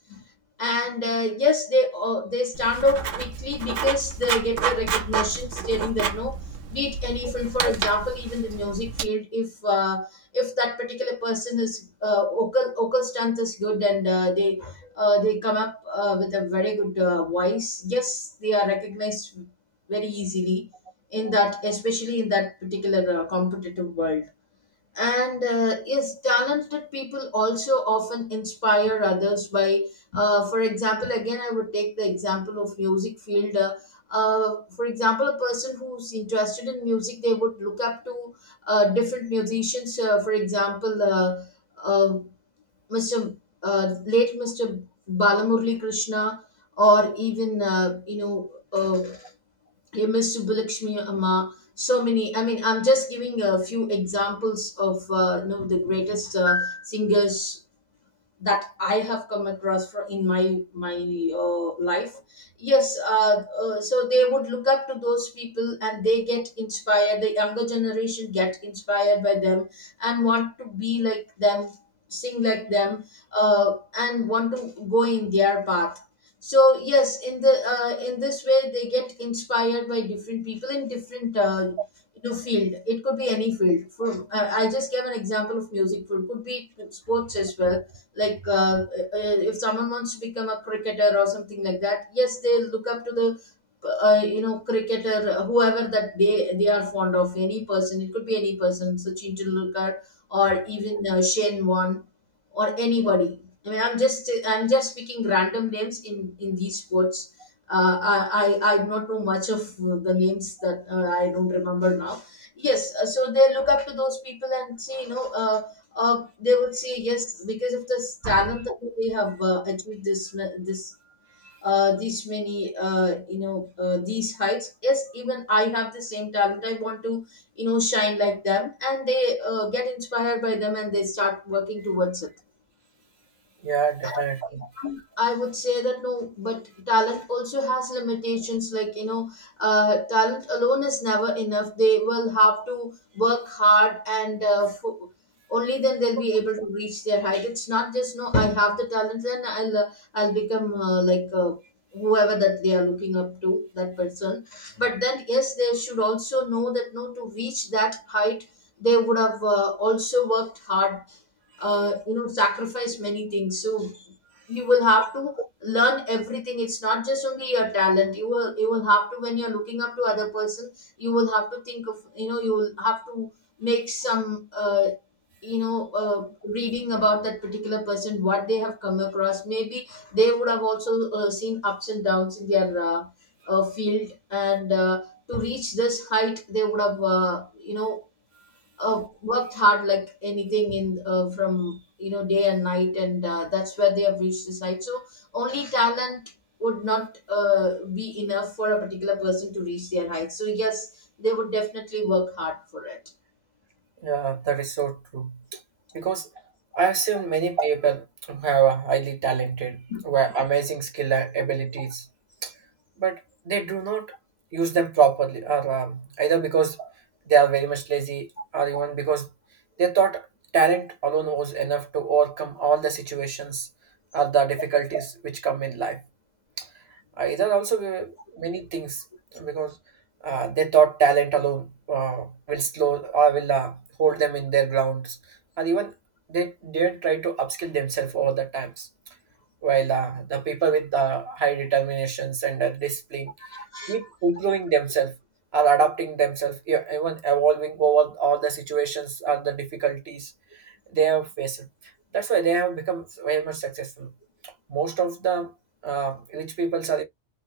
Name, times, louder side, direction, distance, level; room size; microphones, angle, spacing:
voice 1, 0.6-6.4 6.7-19.5 19.9-20.7 21.1-24.3 25.0-33.8 34.1-41.5 41.8-42.3 42.9-43.4 43.6-46.4 46.8-49.3 49.9-57.6 58.4-71.8 72.1-76.0 76.4-81.8 82.2-87.9 88.2-93.4 93.8-100.0 100.3-102.0 102.5-107.3 107.7-120.9 121.6-127.2 127.6-132.3 134.0-134.2 134.8-145.1 145.5-151.6 151.9-158.4 158.8-161.2 161.6-164.0 164.5-173.3 173.6-175.0 175.4-183.1 183.5-188.0 188.8-195.1 195.3-196.2 196.6-200.9 201.2-203.0 209.9-210.0 243.5-244.0, left 1 dB, 45° left, 0.7 m, -24 dB
Writing, 2.5-9.0, right 7 dB, 85° right, 1.0 m, -30 dB
voice 2, 133.6-134.4 188.4-188.5 204.0-205.4 205.9-206.3 206.8-212.0 212.4-212.5 213.0-214.1 214.5-216.9 217.3-218.3 218.5-219.3 219.8-220.3 220.5-223.7 224.1-226.0 226.6-226.7 227.2-228.1 228.4-229.0 229.3-229.8 230.2-235.2 235.6-235.9 236.3-238.9 239.6-243.3 243.9-245.1 245.5-250.3 250.7-251.7 252.1-254.1 254.4-255.5 255.8-257.0, right 7 dB, 60° right, 1.0 m, -24 dB
4.0 x 2.0 x 2.5 m
omnidirectional pair, 1.3 m